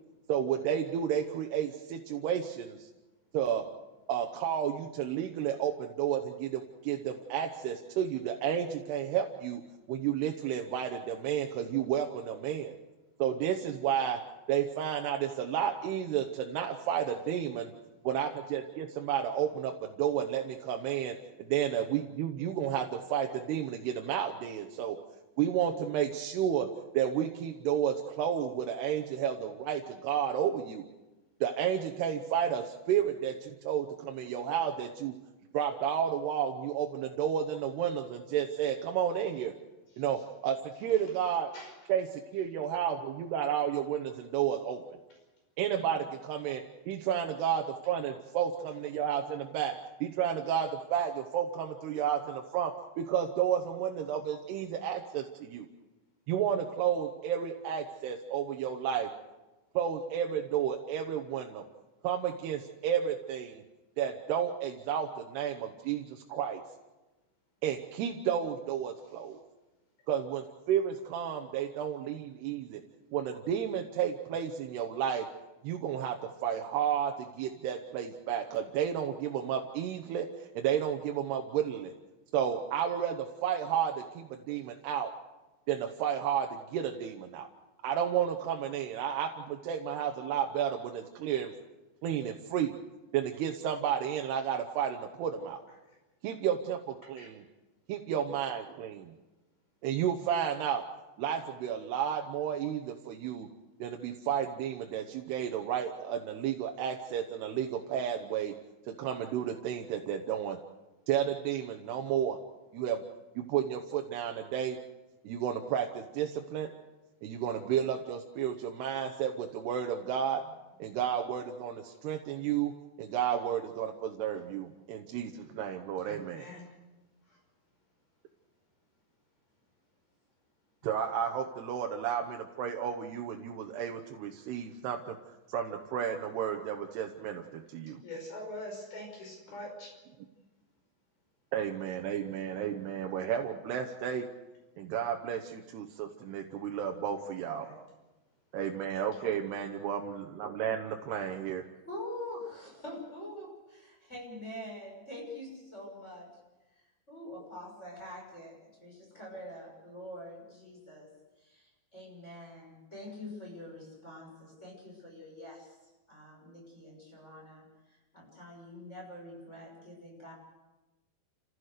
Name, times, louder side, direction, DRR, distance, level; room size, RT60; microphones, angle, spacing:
voice 1, 0.3-2.8 3.3-3.6 4.1-9.6 9.9-12.7 13.2-14.2 14.5-17.7 18.0-25.0 25.4-26.7 26.9-30.8 31.4-35.1 35.5-39.5 40.0-41.5 41.9-44.8 45.6-49.7 50.0-55.7 56.3-59.1 59.7-61.6 62.0-63.5 64.0-66.6 67.6-69.4 70.1-72.8 73.1-75.3 75.6-76.2 76.4-80.3 80.6-81.9 82.3-85.1 85.7-87.5 87.8-91.5 92.0-92.8 93.1-95.6 96.2-97.4 97.9-99.1 99.8-100.8 101.2-103.5 103.8-108.5 108.9-110.6 111.1-112.4 112.7-113.0 113.4-114.8 115.2-116.7 117.2-120.4 120.8-122.7 123.0-126.5 130.8-135.2 135.5-138.0 141.5-144.3 144.8-147.7 148.5-151.6, right 9 dB, 75° right, 3 dB, 2.9 m, -32 dB
voice 2, 39.9-40.2 41.5-41.7 97.2-97.3 126.0-126.6 127.3-127.4 138.0-139.9 147.6-147.8 148.9-149.2, left 1 dB, 60° left, 0 dB, 7.2 m, -44 dB
voice 3, 151.8-156.4 157.1-161.1 161.4-165.8 166.1-170.3, left 1 dB, 15° left, -2 dB, 6.6 m, -45 dB
29.5 x 15.5 x 6.6 m, 1.1 s
omnidirectional pair, 5.0 m